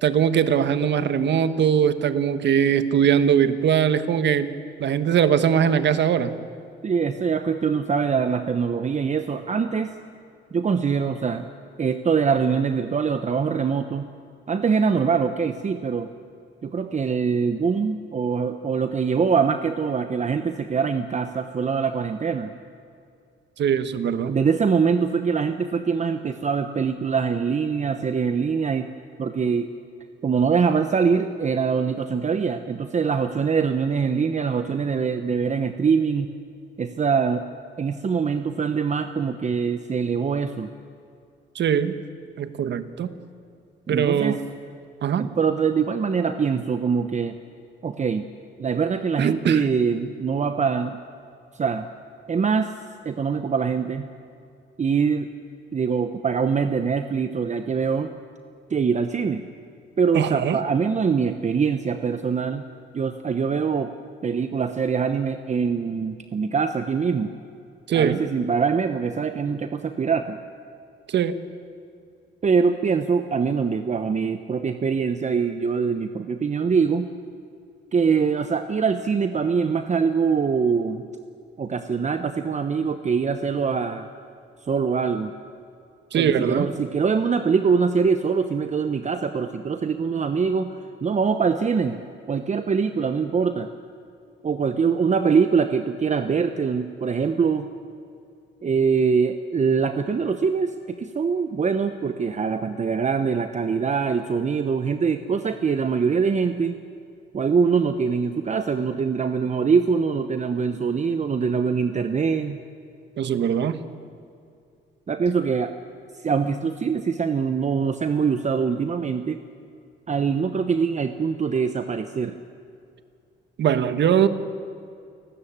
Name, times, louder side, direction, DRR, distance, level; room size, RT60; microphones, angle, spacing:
voice 1, 0.0-4.5 4.8-6.3 23.6-24.3 41.5-41.9 42.4-43.1 43.9-44.4 45.0-45.3 49.2-49.6 60.1-60.6 67.9-68.2 71.1-71.3 86.1-86.7 113.2-113.8 123.6-124.3, right 8 dB, 65° right, 11 dB, 1.3 m, -21 dB
voice 2, 6.8-9.9 10.5-11.5 11.8-14.1 14.5-16.1 16.6-22.5 24.3-28.9 29.2-29.7 30.2-36.3 36.8-37.4 37.8-40.7 43.9-44.4 45.2-47.3 47.8-48.3 48.6-51.0 51.5-51.9 52.3-52.7 53.0-54.1 54.8-55.3 55.7-58.1 58.7-59.4 60.0-62.6 62.9-63.9 64.2-67.3 67.9-70.4 72.4-77.1 77.9-81.0 81.6-84.1 84.7-85.3 86.1-92.0 92.3-93.7 94.4-97.7 98.6-106.8 107.3-112.6 115.1-115.7 116.2-119.4 120.1-122.4, right 5 dB, 35° right, 8 dB, 1.0 m, -23 dB
29.0 x 13.0 x 8.8 m, 2.4 s
cardioid pair, 90°, 20 cm